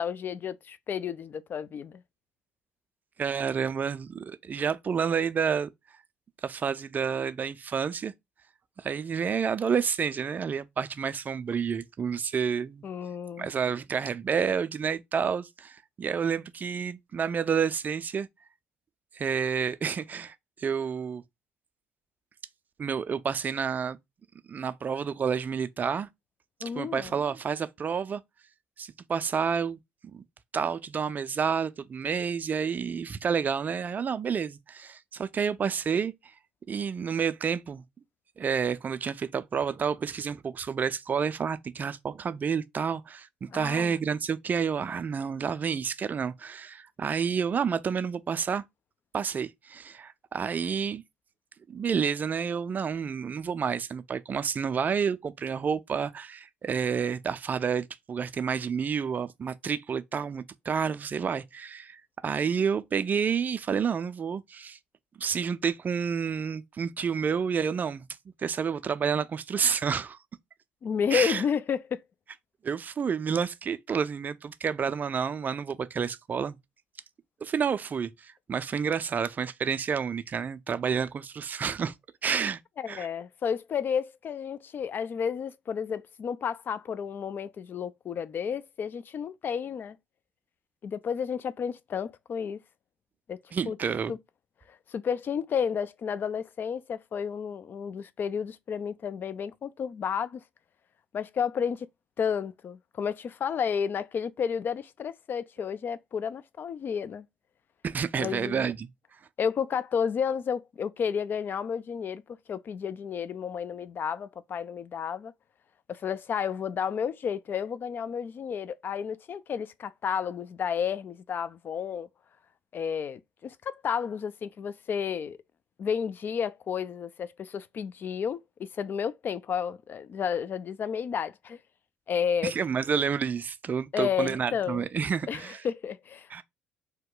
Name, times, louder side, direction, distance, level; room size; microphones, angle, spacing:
voice 1, 0.0-2.0 12.8-13.5 26.6-27.1 43.4-44.0 70.8-72.0 82.8-90.0 90.8-92.6 93.3-93.4 93.7-93.8 94.1-94.2 94.9-100.4 101.1-101.9 102.2-107.2 108.1-108.7 109.4-112.2 112.5-115.3 115.9-122.1 122.7-125.4 125.8-131.6 132.1-132.5 133.9-134.9 135.3-136.4, left 7 dB, 45° left, 0.4 m, -31 dB
voice 2, 3.2-5.7 6.4-8.1 8.8-12.8 13.4-18.3 19.1-21.2 22.8-24.0 24.5-26.1 26.8-28.2 28.8-30.2 30.5-36.1 36.7-37.8 38.4-43.3 43.5-48.6 49.1-51.0 51.7-64.8 65.2-68.1 68.4-70.2 71.1-71.4 72.6-76.6 77.4-81.9 82.2-82.6 82.9-83.1 93.5-94.1 107.8-108.9 132.4-135.6 136.3-136.4, right 6 dB, 35° right, 0.4 m, -29 dB
2.8 x 2.2 x 3.7 m
hypercardioid pair, 60°, 5 cm